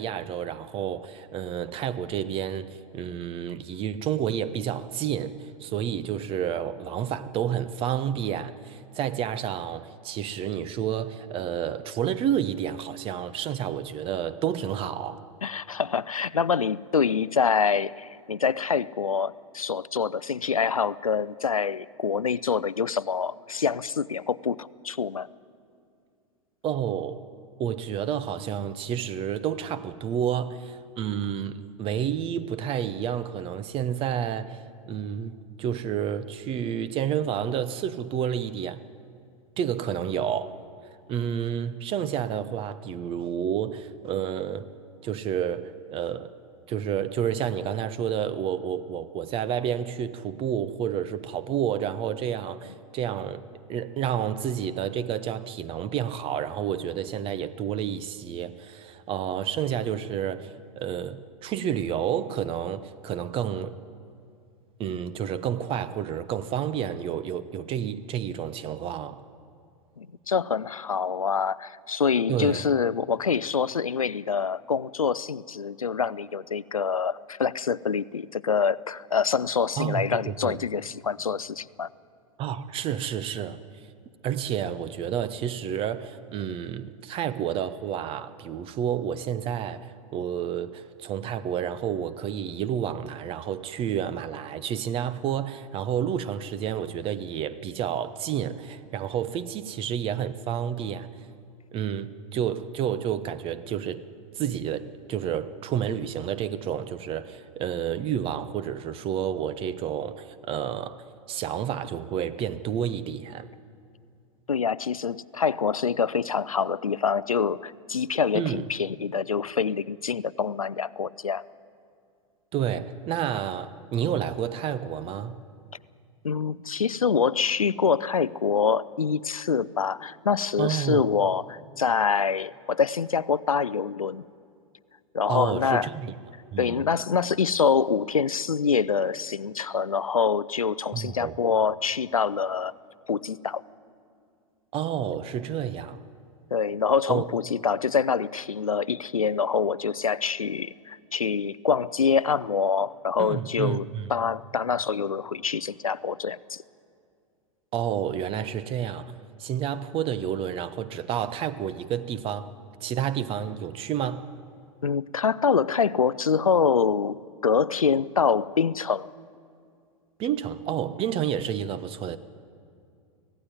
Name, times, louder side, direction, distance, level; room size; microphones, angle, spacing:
voice 1, 0.0-15.2 26.6-27.2 27.6-38.8 39.6-40.6 41.1-44.7 45.0-46.3 46.7-53.4 53.7-63.8 64.8-69.2 72.3-72.6 79.8-80.6 82.4-83.6 84.2-101.1 101.7-104.1 104.3-113.5 118.3-118.7 122.5-125.4 130.6-131.0 135.3-136.1 136.5-136.8 140.9-141.4 144.7-146.0 147.1-147.2 153.2-154.1 157.7-159.1 159.4-162.5 162.8-164.3 170.2-172.2, right 9 dB, 30° right, 1.1 m, -30 dB
voice 2, 15.4-25.3 70.0-81.9 114.5-121.4 126.2-134.2 135.1-135.9 136.6-142.7 143.1-143.6 146.5-156.6 164.8-169.1, left 6 dB, 85° left, 0.5 m, -25 dB
25.0 x 16.5 x 9.6 m
figure-of-eight pair, 95°, 17 cm